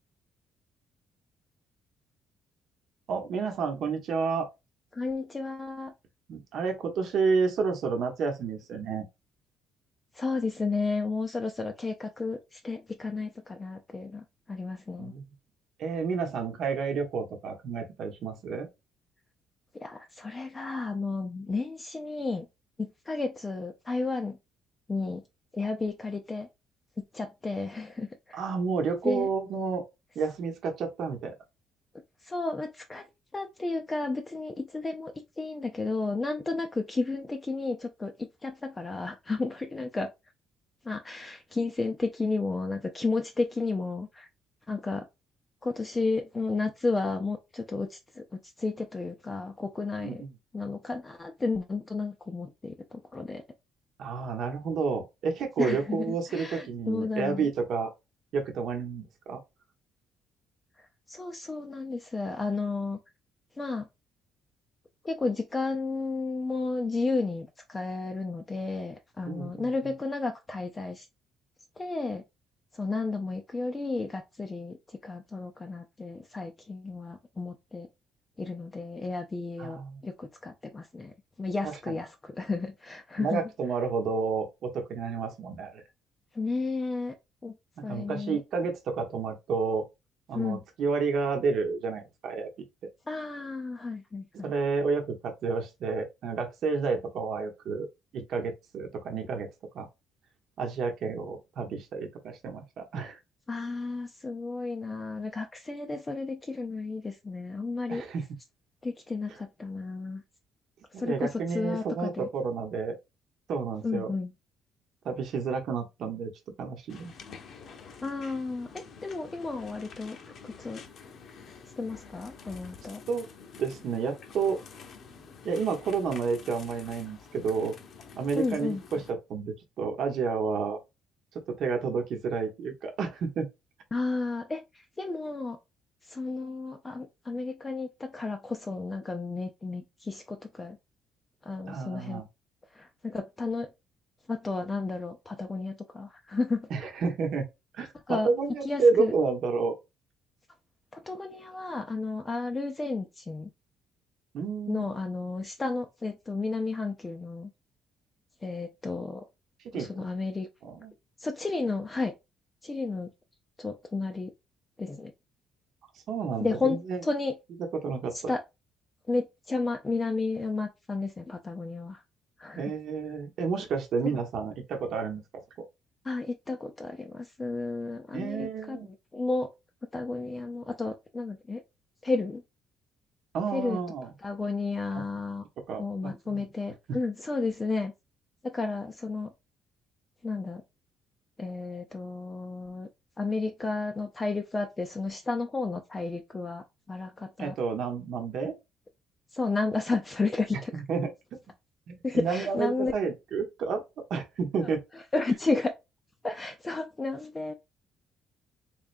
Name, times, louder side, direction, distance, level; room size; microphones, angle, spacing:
voice 1, 3.1-4.5 6.3-9.0 15.0-15.2 15.8-18.7 28.3-29.8 30.1-31.3 50.0-50.3 54.0-57.9 58.3-59.4 69.2-69.7 79.6-80.0 81.6-82.0 83.2-85.8 87.8-89.9 90.3-92.5 94.4-97.9 98.1-99.5 99.7-99.9 100.6-103.2 107.9-108.2 110.9-113.0 113.5-114.1 115.0-116.3 116.6-117.1 123.1-123.3 123.6-124.6 125.4-127.7 128.2-130.8 131.5-133.5 141.7-142.2 146.7-147.5 147.7-149.7 154.3-154.8 159.7-160.0 160.6-160.9 166.1-167.0 167.8-168.3 172.6-175.2 178.1-178.9 183.3-184.1 185.7-186.4 197.4-198.6 200.9-201.1 201.9-203.8 204.1-204.8, right 5 dB, 60° right, 1.0 m, -30 dB
voice 2, 4.9-5.9 10.1-15.1 19.7-22.5 22.8-24.4 24.9-25.2 25.5-26.5 27.0-28.4 29.0-29.3 32.2-33.1 33.3-40.1 40.8-44.3 44.7-45.1 45.6-48.2 48.6-50.2 50.5-53.4 55.6-57.5 61.1-63.0 63.6-63.9 65.0-71.1 71.8-72.2 72.7-77.9 78.4-83.4 86.3-87.2 87.4-87.5 87.8-88.4 90.3-90.6 93.1-94.5 103.5-108.0 108.8-110.2 111.0-112.3 113.8-114.3 118.0-120.8 121.8-123.0 128.3-128.8 133.9-135.6 136.0-140.8 141.4-142.2 142.7-143.7 144.3-146.7 148.1-148.3 148.6-149.1 150.9-153.5 154.7-157.5 158.4-159.2 159.7-160.5 161.2-162.1 162.6-163.1 163.6-164.3 164.8-165.1 166.4-167.3 168.1-168.4 169.1-172.0 172.4-172.7 174.0-174.2 176.0-179.5 179.9-181.6 182.0-182.4 183.5-183.8 184.2-185.4 185.8-187.9 188.4-189.3 190.2-190.6 191.4-192.9 193.2-197.5 199.3-200.7 202.0-202.9 204.6-204.7 205.1-205.7 206.2-207.5, left 3 dB, 20° left, 0.5 m, -32 dB
sound 1, 116.9-129.1, left 5 dB, 55° left, 0.8 m, -48 dB
3.6 x 3.3 x 2.5 m
cardioid pair, 130°, 0 cm